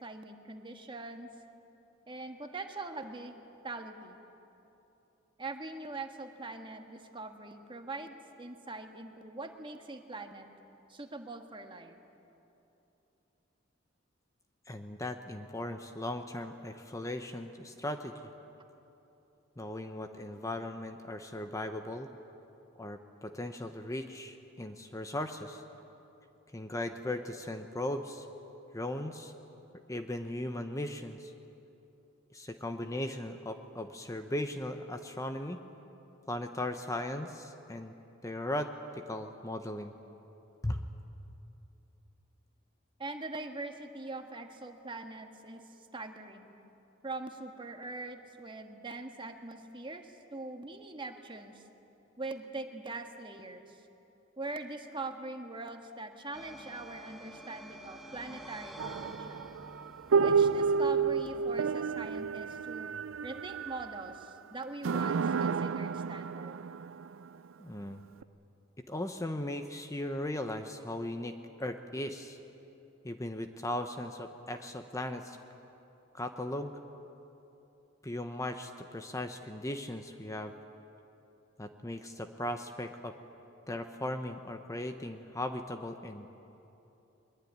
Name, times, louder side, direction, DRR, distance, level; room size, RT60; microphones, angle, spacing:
voice 1, 0.0-1.3 2.1-4.2 5.4-10.5 10.9-12.0 43.0-45.6 45.9-46.5 47.0-51.6 52.2-53.8 54.4-59.5 60.2-66.6, right 2 dB, 25° right, 5 dB, 1.6 m, -42 dB
voice 2, 14.7-18.1 19.6-22.1 22.8-25.6 26.5-28.3 28.7-29.3 29.9-31.3 32.3-35.6 36.3-37.9 38.2-39.9 40.6-40.8 67.6-68.0 68.9-72.4 73.0-75.4 76.1-76.8 78.0-80.5 81.6-83.1 83.7-86.3, left 1 dB, 15° left, 7 dB, 0.9 m, -38 dB
sound 1, 56.3-61.6, equal, ahead, 1.7 m, -49 dB
sound 2, 58.8-64.2 64.8-67.2 68.2-68.3, right 5 dB, 90° right, 0.5 m, -30 dB
22.5 x 22.0 x 9.5 m, 2.9 s
head